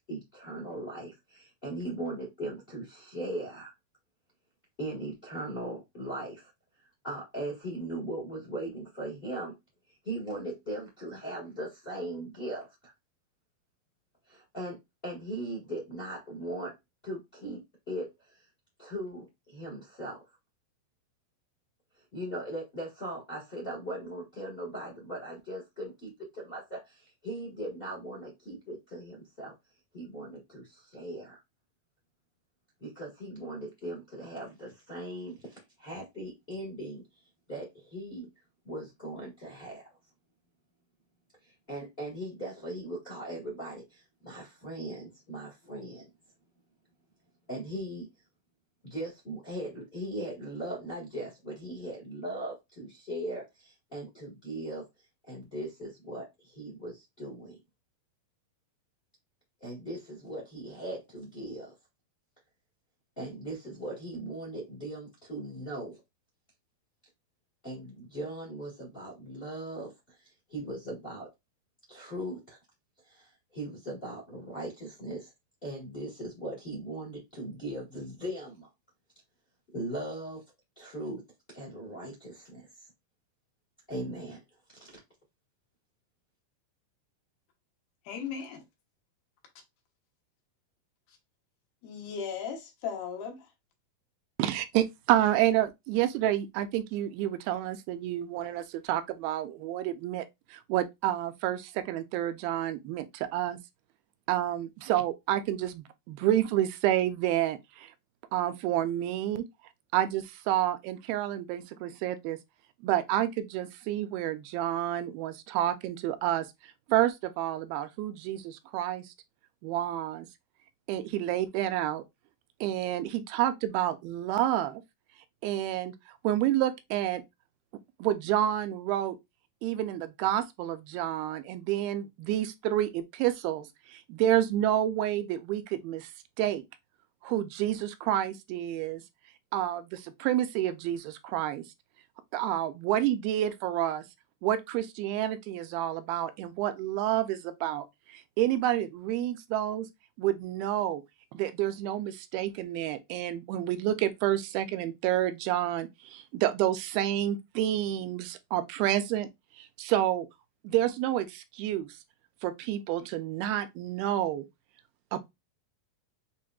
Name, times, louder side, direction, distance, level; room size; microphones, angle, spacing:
voice 1, 0.1-3.7 4.8-6.5 7.0-9.5 10.0-12.9 14.3-14.8 15.0-16.7 17.0-18.4 18.8-20.2 22.1-29.5 29.9-31.4 32.8-37.0 37.5-38.3 38.6-39.9 41.7-46.1 47.5-48.1 48.8-54.8 55.3-57.6 59.6-61.7 63.2-66.0 67.6-70.2 70.5-71.3 71.9-72.6 73.1-75.3 75.6-78.7 79.7-80.4 80.7-81.2 81.5-82.6 83.9-84.4 84.8-85.0, right 1 dB, 65° left, 0.5 m, -39 dB
voice 2, 88.1-88.6 91.8-93.5, left 7 dB, 80° left, 3.0 m, -37 dB
voice 3, 94.4-100.3 100.5-103.6 104.3-107.9 108.3-109.4 109.9-112.4 112.8-116.5 116.9-119.1 119.6-120.3 120.9-122.0 122.6-124.8 125.4-125.9 126.2-127.2 128.0-129.2 129.6-136.1 136.4-136.6 137.2-139.0 139.5-141.6 142.3-144.0 144.4-149.9 150.2-151.0 151.3-159.3 159.6-160.3 160.6-162.0 162.4-164.5 165.1-165.2, right 12 dB, 85° right, 2.4 m, -29 dB
7.1 x 2.5 x 2.3 m
omnidirectional pair, 4.3 m